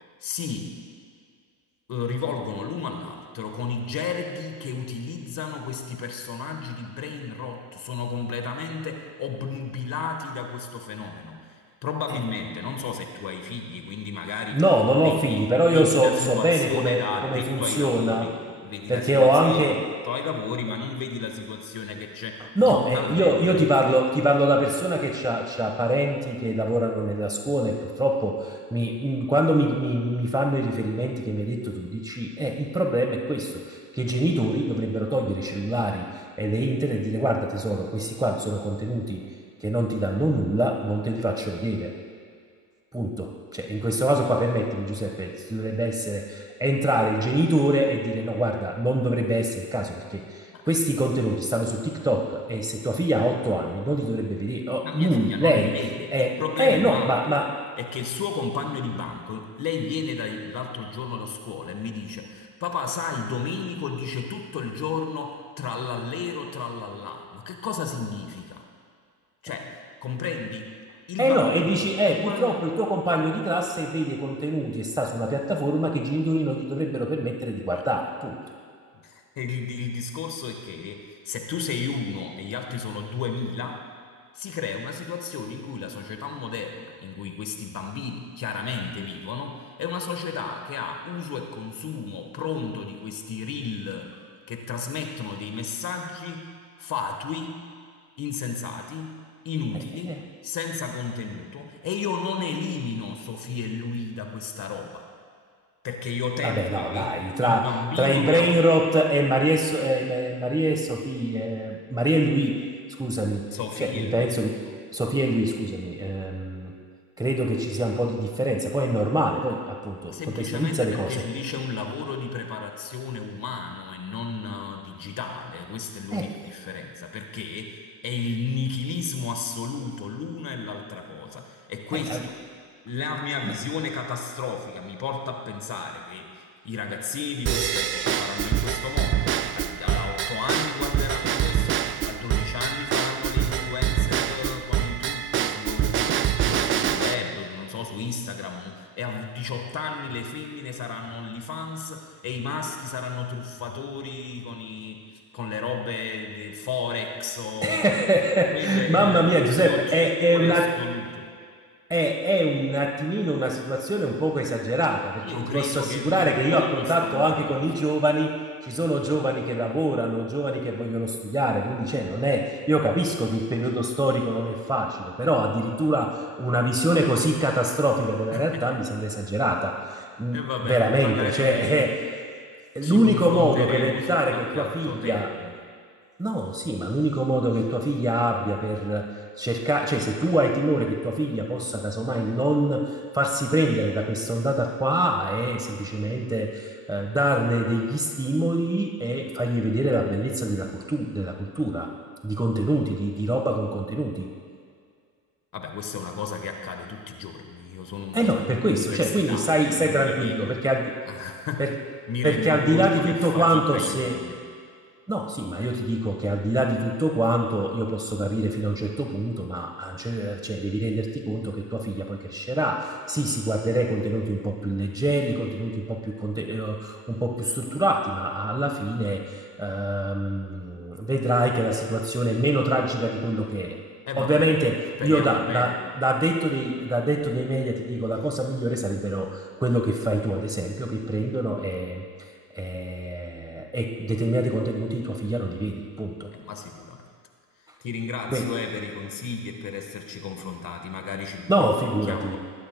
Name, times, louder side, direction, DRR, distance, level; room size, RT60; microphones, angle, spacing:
voice 1, 0.2-0.8 1.9-14.6 15.0-15.4 15.7-19.8 20.0-24.0 50.5-50.7 54.8-57.4 57.8-68.6 69.4-70.7 71.1-72.6 73.1-73.2 77.7-77.8 78.9-83.9 84.3-94.1 94.5-96.5 96.8-97.6 98.2-105.1 105.8-108.6 113.5-114.3 120.1-132.2 132.8-139.2 139.5-155.1 155.3-157.8 158.5-161.3 165.2-167.7 178.3-178.6 180.3-182.0 182.8-185.5 205.5-210.4 211.1-211.7 212.1-214.4 234.1-234.5 235.0-235.8 246.3-247.0 247.8-251.5 252.0-252.4, left 6 dB, 45° left, 5 dB, 1.4 m, -32 dB
voice 2, 14.5-18.3 18.9-19.8 22.5-39.2 39.6-41.9 42.9-55.7 56.1-57.5 71.2-78.4 100.1-100.2 106.4-107.7 108.0-112.6 113.0-113.5 113.8-114.6 114.9-116.7 117.2-121.2 126.1-126.3 132.1-132.2 133.4-133.5 157.6-160.7 161.9-168.3 168.6-180.4 180.7-182.0 182.7-185.3 186.2-189.1 189.4-201.9 202.2-204.3 208.1-210.9 211.6-211.7 212.2-214.1 215.1-233.8 234.2-242.0 242.5-246.3 248.3-248.5 251.5-252.4, right 1 dB, 10° right, 3 dB, 1.3 m, -24 dB
Drum kit / Drum / Bell, 137.5-147.1, right 10 dB, 30° right, 0.4 m, -25 dB
20.0 x 11.5 x 2.3 m, 2.1 s
supercardioid pair, 95°, 46 cm